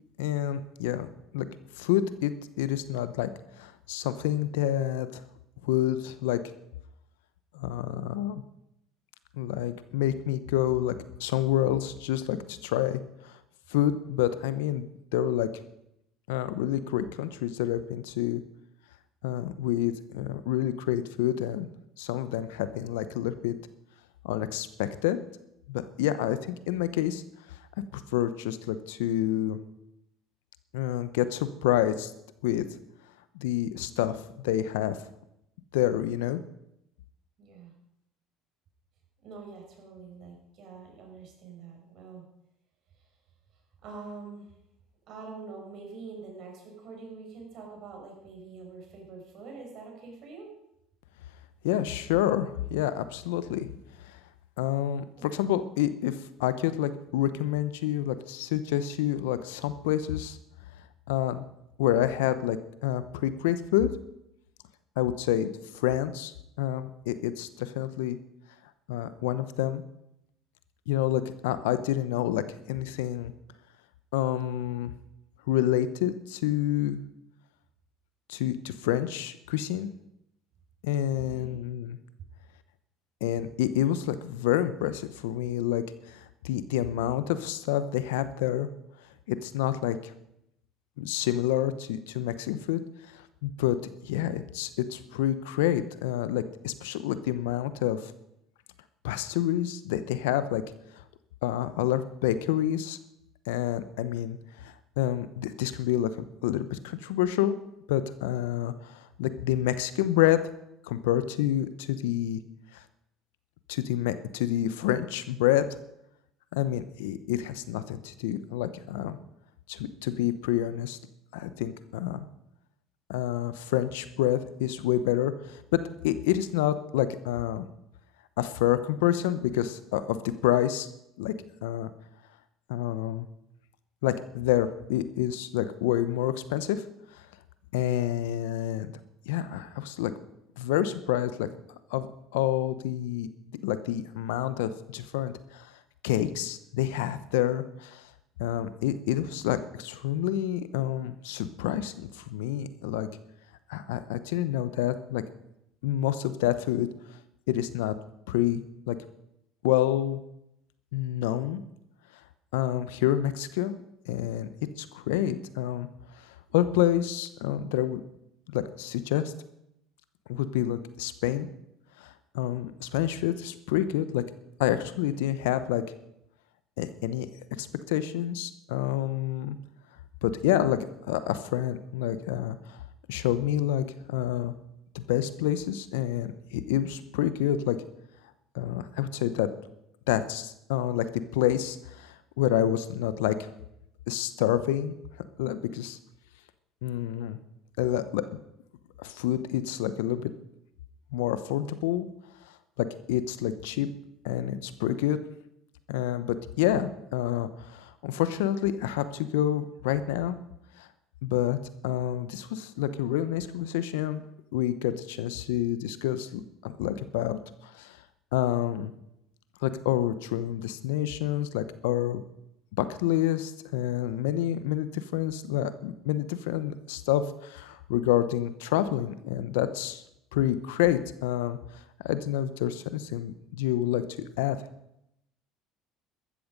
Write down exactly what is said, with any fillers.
And yeah, like food, it it is not like something that would like uh like make me go like somewhere else just like to try food. But I mean, there are like uh, really great countries that I've been to uh, with uh, really great food, and some of them have been like a little bit unexpected. But yeah, I think in my case, I prefer just like to uh, get surprised with the stuff they have there, you know? Yeah. No, yeah, totally. Like, yeah, I understand that. Well, um, I don't know. Maybe in the next recording we can talk about like maybe our favorite food. Is that okay for you? Yeah, sure. Yeah, absolutely. Um, for example, i- if I could like recommend you, like suggest you like some places uh, where I had like uh, pretty great food, I would say France. Um, it, it's definitely uh, one of them. You know, like I, I didn't know like anything um, related to to to French cuisine, Okay. and and it, it was like very impressive for me. Like the the amount of stuff they have there, it's not like similar to to Mexican food, but yeah, it's it's pretty great. Uh, like especially like the amount of pastries that they have, like uh, a lot of bakeries. And I mean, um, th- this can be like a, a little bit controversial, but uh, like the Mexican bread compared to to the to the Me- to the French bread, I mean, it, it has nothing to do. Like uh, to to be pretty honest, I think uh, uh, French bread is way better, but it, it is not like uh, a fair comparison because o- of the price. Like uh, um, like there it is like way more expensive. And yeah, I was like very surprised like of all the like the amount of different cakes they have there. Um, it, it was like extremely um, surprising for me. Like I, I I didn't know that like most of that food, it is not pretty like well known um, here in Mexico, and it's great. Um, other place um, that I would like suggest would be like Spain. Um, Spanish food is pretty good. Like I actually didn't have like a- any expectations. Um, but yeah, like a, a friend like uh, showed me like uh, the best places, and it, it was pretty good. Like uh, I would say that that's uh, like the place where I was not like starving, like, because mm, a lot- like, food it's like a little bit more affordable. Like it's like cheap and it's pretty good. Uh, but yeah, uh, unfortunately, I have to go right now. But um, this was like a really nice conversation. We got the chance to discuss uh, like about um, like our dream destinations, like our bucket list, and many many different like, many different stuff regarding traveling, and that's pretty great. Um, I don't know if there's anything you would like to add.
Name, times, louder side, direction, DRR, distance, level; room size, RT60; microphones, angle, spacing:
voice 1, 0.2-1.1 1.3-1.5 1.8-3.3 3.6-5.2 5.6-6.4 7.5-8.4 9.4-13.0 13.7-14.9 15.1-15.5 16.3-18.4 19.2-21.7 22.0-23.6 24.2-25.2 25.7-27.2 27.9-29.6 30.7-32.1 32.4-32.6 33.3-35.0 35.7-36.4 51.6-53.7 54.6-60.4 61.1-61.4 61.8-63.9 65.0-68.2 68.9-69.8 70.9-73.3 74.1-74.9 75.5-77.0 78.3-79.9 80.8-82.0 83.2-88.7 89.3-90.1 91.0-92.8 93.4-93.8 94.0-98.1 99.0-100.6 101.4-103.0 103.5-104.4 104.6-106.1 106.4-107.6 107.9-110.4 110.9-112.4 113.7-115.7 116.5-119.2 119.7-121.0 121.3-122.3 123.1-127.6 128.4-130.9 131.2-131.3 131.6-131.9 132.7-133.3 134.0-136.8 137.7-138.9 139.3-140.1 140.6-141.5 141.9-142.1 142.3-143.3 143.6-145.7 146.0-148.0 148.4-153.1 153.7-155.2 155.8-156.9 157.5-157.9 158.3-159.0 159.6-160.2 160.9-161.6 162.5-164.5 164.8-165.9 166.5-168.0 168.5-169.3 170.3-171.5 172.0-174.2 174.6-175.8 176.8-177.3 177.6-179.6 180.2-182.8 183.1-184.5 184.9-187.8 188.5-189.5 190.1-193.5 194.1-194.9 195.4-196.0 196.8-197.4 197.8-198.2 199.0-200.3 201.1-202.1 202.8-203.9 204.2-205.2 205.9-210.4 210.8-210.9 211.2-211.6 211.8-214.2 214.5-217.4 217.7-218.0 218.3-218.9 219.6-222.2 222.7-230.0 230.3-231.6 232.0-234.0 234.4-234.6, left 12 dB, 85° left, 13 dB, 0.8 m, -28 dB
voice 2, 37.4-37.7 39.2-42.2 43.8-44.5 45.1-50.5 55.2-55.3 81.1-81.5, right 4 dB, 60° right, 1 dB, 6.2 m, -45 dB
13.5 x 13.0 x 5.3 m, 0.82 s
supercardioid pair, 80°, 0 cm